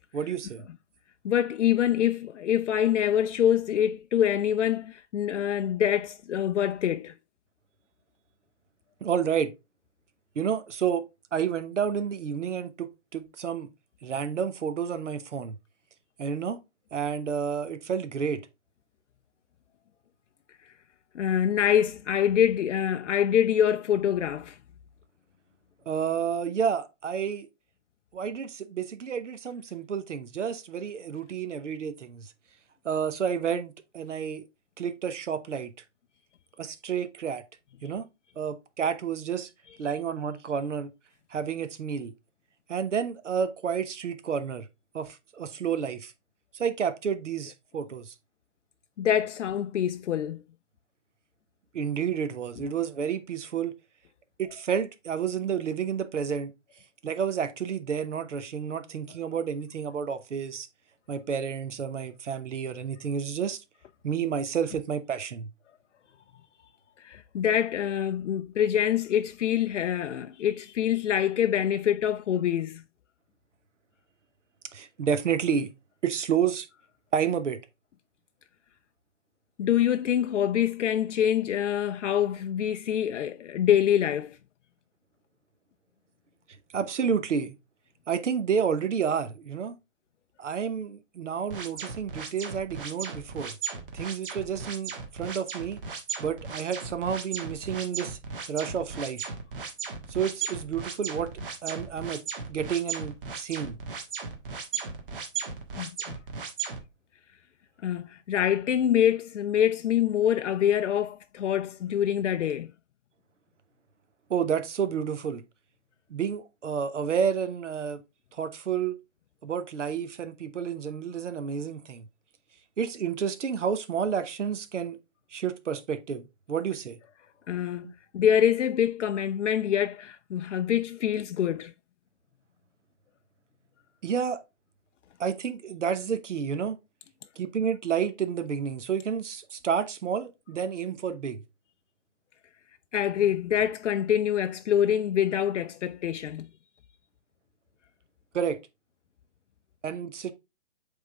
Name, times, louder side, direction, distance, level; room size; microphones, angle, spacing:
voice 1, 0.1-0.6 9.0-9.5 10.4-13.7 14.0-15.5 16.2-16.6 16.9-18.4 25.9-27.5 28.1-32.3 32.8-34.4 34.8-35.7 36.6-37.4 37.8-38.1 38.4-39.5 39.8-40.9 41.3-42.1 42.7-44.7 44.9-46.1 46.5-48.1 51.7-53.7 54.4-56.5 57.0-60.7 61.1-63.6 64.0-65.5 74.7-75.7 76.0-76.7 77.1-77.6 86.7-87.6 88.1-89.8 90.4-93.5 93.9-95.8 96.2-98.2 98.5-99.3 100.1-101.3 101.6-102.2 102.5-103.8 114.3-115.4 116.1-118.0 118.3-119.0 119.4-122.0 122.8-125.0 125.3-127.0 127.8-127.9 134.0-134.4 135.2-136.8 137.4-141.4 148.3-148.6 149.8-150.3, right 7 dB, 75° right, 1.0 m, -30 dB
voice 2, 1.2-7.1 21.1-24.6 49.0-50.4 67.0-72.8 79.6-84.4 105.8-106.2 107.8-112.7 127.5-131.7 142.9-146.5, left 10 dB, 75° left, 0.5 m, -25 dB
sound 1, 91.5-106.8, right 6 dB, 45° right, 1.6 m, -36 dB
7.9 x 3.6 x 3.4 m
hypercardioid pair, 165°, 36 cm